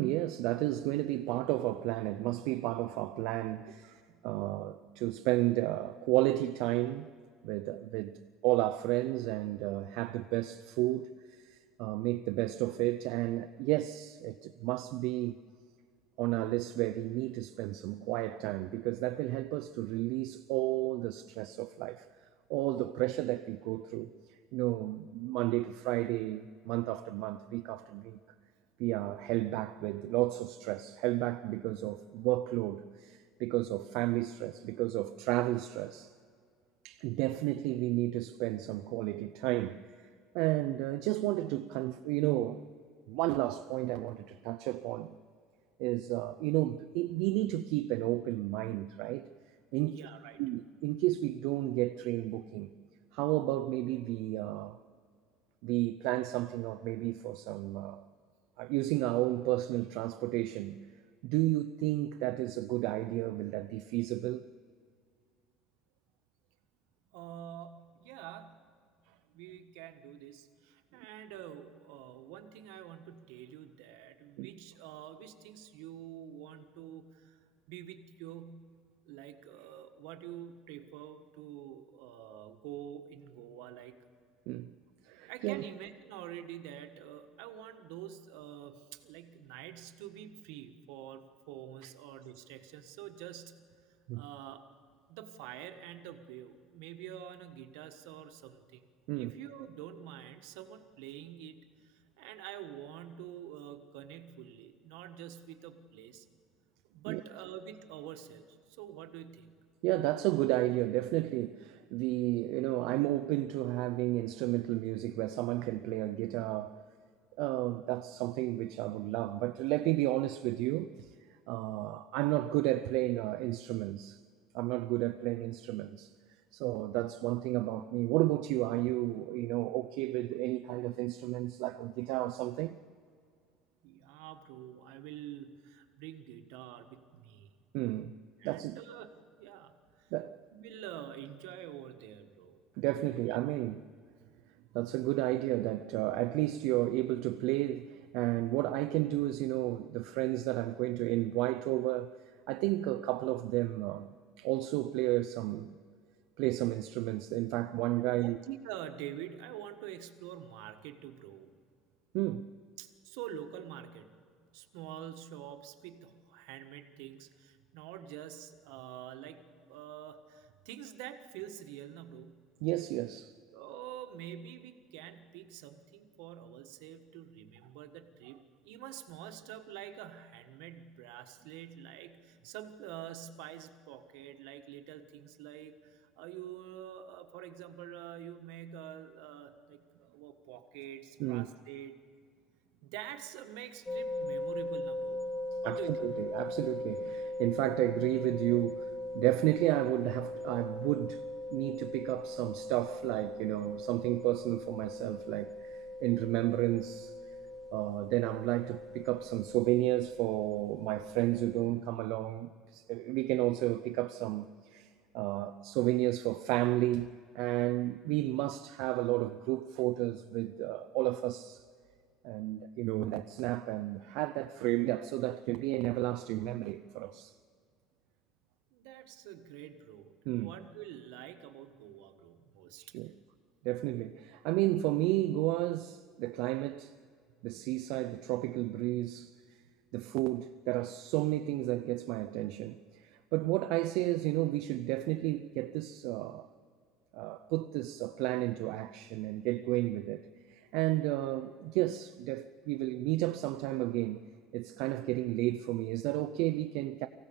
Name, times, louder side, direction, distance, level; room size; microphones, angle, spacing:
voice 1, 0.0-3.9 4.2-7.1 7.4-8.2 8.4-15.4 16.2-22.1 22.5-28.2 28.8-36.1 36.8-39.8 40.3-42.6 43.1-45.1 45.8-49.3 49.7-50.0 50.4-52.7 53.1-54.8 55.6-58.0 58.6-60.8 61.2-64.4 74.4-74.5 84.5-84.7 85.1-85.6 94.1-94.2 99.1-99.3 107.1-107.2 109.8-116.8 117.4-120.9 121.5-124.2 124.5-126.1 126.5-132.8 137.7-138.2 138.4-138.8 140.1-140.4 142.8-143.9 144.7-152.2 152.5-154.1 154.4-155.7 156.4-158.4 162.1-162.5 172.6-173.3 191.2-191.5 195.6-201.2 201.5-207.1 207.7-214.9 215.1-217.1 217.3-221.6 222.2-227.3 230.3-230.5 232.8-233.1 233.6-236.9 237.4-239.3 239.9-246.5 247.1-254.3 254.5-257.1, right 17 dB, 65° right, 0.5 m, -32 dB
voice 2, 3.6-4.3 49.8-50.4 67.1-68.6 69.3-77.4 77.7-78.7 79.1-84.0 85.0-93.5 94.1-94.7 95.1-98.8 99.1-106.3 106.9-109.5 133.8-137.5 138.4-140.1 140.5-142.6 158.0-161.5 162.8-164.1 164.5-172.5 173.5-178.4 178.6-192.0 192.8-195.2 195.6-196.0 228.7-232.9, right 11 dB, 80° right, 1.4 m, -47 dB
sound 1, 193.9-211.7, left 1 dB, 5° left, 0.6 m, -40 dB
24.5 x 15.5 x 7.1 m
cardioid pair, 175°, 0 cm